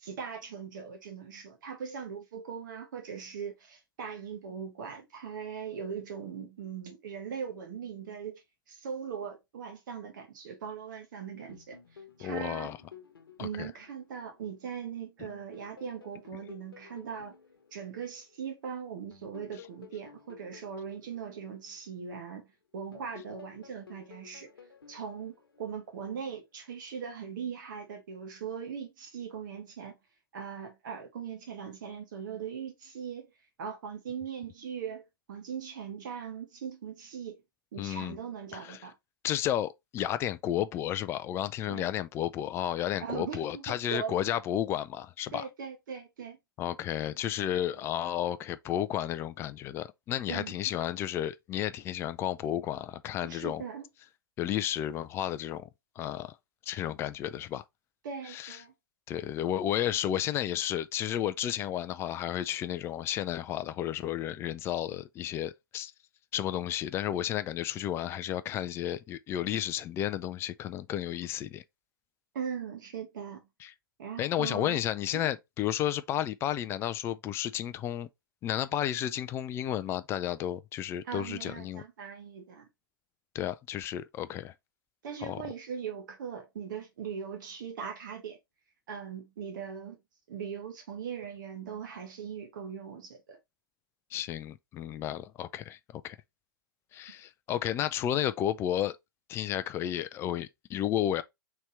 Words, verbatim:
集大成者，我只能说它不像卢浮宫啊，或者是大英博物馆，它有一种嗯人类文明的搜罗万象的感觉，包罗万象的感觉。它哇你能，OK，看到你在那个雅典国博，你能看到整个西方我们所谓的古典或者说 original 这种起源文化的完整发展史，从我们国内吹嘘的很厉害的，比如说玉器，公元前呃二公元前两千年左右的玉器，然后黄金面具、黄金权杖、青铜器，你全嗯，都能找得到。这是叫雅典国博是吧？我刚刚听成雅典博博哦，雅典国博，它其实是国国家博物馆嘛，是吧对对对对，？OK，就是啊，OK，博物馆那种感觉的。那你还挺嗯，喜欢，就是你也挺喜欢逛博物馆啊，看这种是的，有历史文化的这种呃这种感觉的是吧？对对，对对对，我我也是，我现在也是。其实我之前玩的话，还会去那种现代化的，或者说人人造的一些什么东西。但是我现在感觉出去玩还是要看一些有有历史沉淀的东西，可能更有意思一点。嗯，是的，然哎，那我想问一后下，你现在比如说是巴黎，巴黎难道说不是精通？难道巴黎是精通英文吗？大家都就是都啊是讲英文？没有讲法语的，对啊，就是 OK。但是如果你哦，是游客，你的旅游区打卡点，嗯，你的旅游从业人员都还是英语够用，我觉得。行，明白了。OK OK。OK，那除了那个国博听起来可以，我如果我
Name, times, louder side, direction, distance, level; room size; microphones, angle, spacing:
voice 1, 0.0-12.7 13.4-17.3 17.7-22.5 22.7-24.5 24.9-29.9 30.3-33.3 33.6-37.4 37.7-38.9 41.7-41.9 43.0-43.6 43.9-44.1 45.3-46.4 50.3-50.6 53.2-53.9 58.0-58.7 72.3-73.5 74.0-74.8 75.1-75.3 81.0-82.7 85.0-88.4 88.9-90.0 90.3-93.4, right 7 dB, 55° right, 1.2 m, -40 dB
sound 1, 11.5-14.8 15.3-18.5 19.1-22.4 22.9-26.2, left 6 dB, 75° left, 1.0 m, -54 dB
voice 2, 12.2-12.8 13.4-13.7 37.8-38.2 38.5-38.9 39.2-45.5 46.6-53.6 54.4-55.7 56.0-56.4 56.7-57.6 58.3-58.6 59.1-65.9 66.3-71.6 73.6-73.7 74.2-78.1 78.4-81.8 83.3-84.5 85.2-85.4 94.1-96.2 96.9-99.0 99.3-101.2, left 11 dB, 20° left, 0.3 m, -32 dB
4.3 x 3.4 x 3.1 m
figure-of-eight pair, 110°, 12 cm